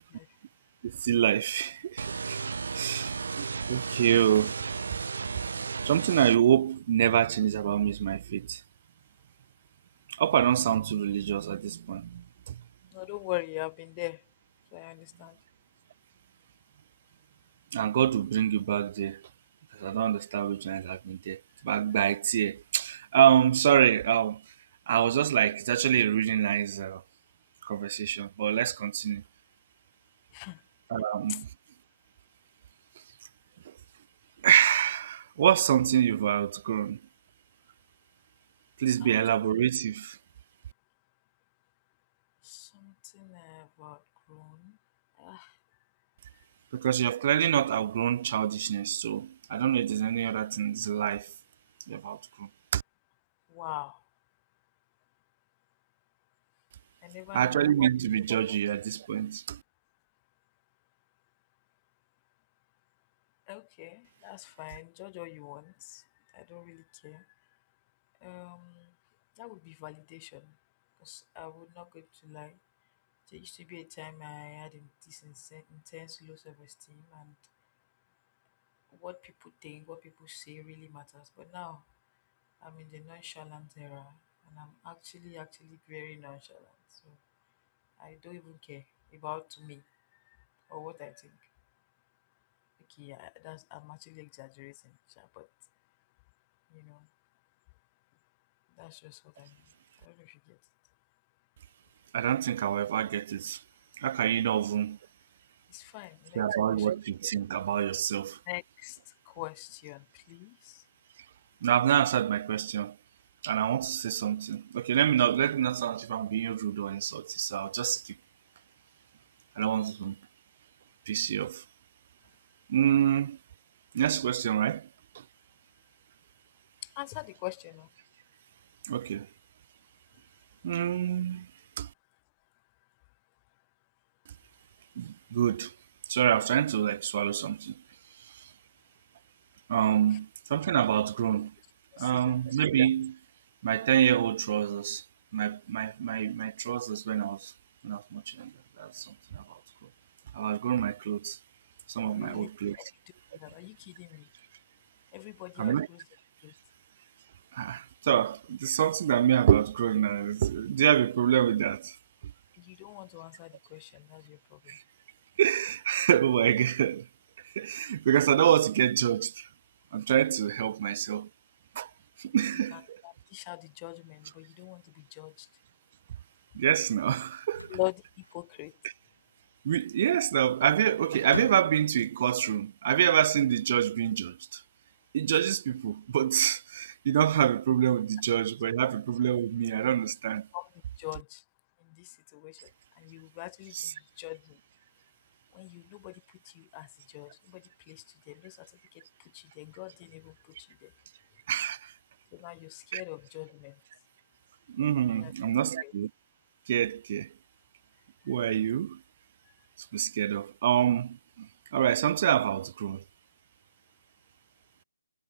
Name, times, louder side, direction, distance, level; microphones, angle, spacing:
voice 1, 0.8-2.4 2.7-4.5 5.3-5.4 5.8-8.6 10.1-12.6 17.7-19.2 19.7-24.4 24.9-27.0 27.6-29.2 30.9-31.5 33.7-33.8 34.4-37.0 38.8-40.2 46.7-51.3 51.9-52.8 57.3-59.6 102.1-103.6 104.0-105.0 106.3-108.4 111.6-113.0 113.4-118.1 119.6-120.2 121.1-121.6 122.7-123.4 123.9-124.9 125.1-125.2 128.8-129.3 130.6-131.5 131.8-131.9 135.0-135.7 136.1-137.7 138.3-138.5 139.7-141.5 142.0-143.2 143.6-145.0 145.3-147.5 147.8-149.6 150.3-151.4 151.9-152.9 155.6-155.9 157.5-162.0 164.7-164.8 165.4-167.1 167.4-169.5 169.9-171.3 171.7-171.9 172.2-173.0 176.5-177.7 178.8-178.9 179.6-184.6 185.1-190.5 193.7-193.9 201.5-201.9 202.9-203.0 204.7-206.1 206.7-207.3 208.3-209.0 209.9-213.0, right 10 dB, 35° right, 2.5 m, -26 dB
sound 1, 2.0-6.4, right 5 dB, 60° right, 3.5 m, -34 dB
voice 2, 12.9-14.2 14.7-15.4 30.3-30.6 31.3-31.4 39.0-39.2 42.4-44.0 44.3-44.8 45.2-45.6 53.5-54.0 57.0-57.9 58.5-58.6 63.5-66.0 66.3-67.2 68.2-68.9 69.4-70.5 71.0-72.6 73.3-77.3 79.0-81.8 82.6-84.2 84.5-86.7 87.1-87.2 88.0-88.8 89.1-89.8 90.7-91.2 93.0-94.8 95.2-95.5 96.7-97.1 98.8-99.6 100.0-100.6 105.7-106.9 108.5-109.0 109.3-110.8 126.8-127.9 140.1-140.2 141.9-142.4 152.1-152.5 152.8-152.9 153.3-154.3 155.1-156.0 156.4-156.5 162.6-164.8 172.7-175.5 177.7-178.0 178.3-178.7 190.5-190.7 191.0-191.4 191.8-192.7 193.0-194.6 195.5-200.9 202.3-203.8 205.2-205.3 205.8-205.9, left 27 dB, 25° left, 3.8 m, -43 dB
sound 2, 177.3-178.9 180.3-180.6 181.0-182.1, left 1 dB, 85° left, 3.5 m, -40 dB
figure-of-eight pair, 145°, 0 cm